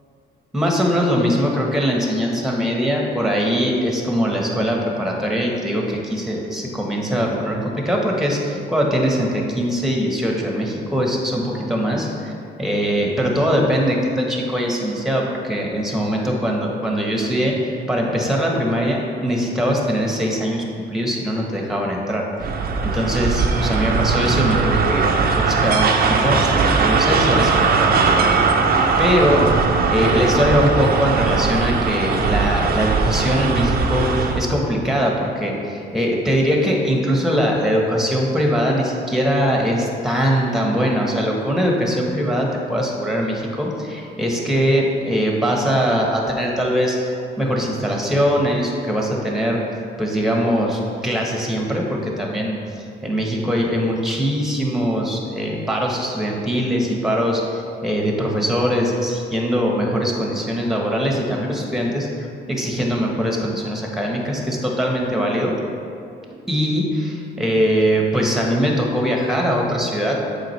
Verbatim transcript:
Más o menos lo mismo, creo que en la enseñanza media, por ahí es como la escuela preparatoria, y te digo que aquí se, se comienza a poner complicado porque es cuando tienes entre quince y dieciocho. En México es, es un poquito más, eh, pero todo depende de qué tan chico hayas iniciado, porque en su momento cuando, cuando yo estudié, para empezar la primaria necesitabas tener seis años cumplidos, si no, no te dejaban entrar. Entonces, pues a mí me pasó eso, me tuve que tuve que esperar un poquito hasta que tuve seis horas y me dejaron. Pero eh, la historia va un poco en relación a que la, la educación en México es complicada porque eh, te diría que incluso la, la educación privada ni siquiera es tan tan buena. O sea, lo que una educación privada te puede asegurar en México es que eh, vas a, a tener tal vez mejores instalaciones, o que vas a tener, pues digamos, clases siempre, porque también en México hay, hay muchísimos eh, paros estudiantiles y paros eh, de profesores exigiendo mejores condiciones laborales, y también los estudiantes exigiendo mejores condiciones académicas, que es totalmente válido. Y eh, pues a mí me tocó viajar a otra ciudad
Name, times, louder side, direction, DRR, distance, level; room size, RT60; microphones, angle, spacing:
voice 1, 0.5-12.3 12.6-22.2 22.8-28.3 29.0-29.5 29.9-52.6 53.0-62.1 62.5-65.5 66.5-70.2, equal, ahead, -1 dB, 1.2 m, -21 dB
sound 1, 22.4-34.5, right 4 dB, 50° right, 0.6 m, -19 dB
7.5 x 4.9 x 3.2 m, 2.4 s
cardioid pair, 90°, 20 cm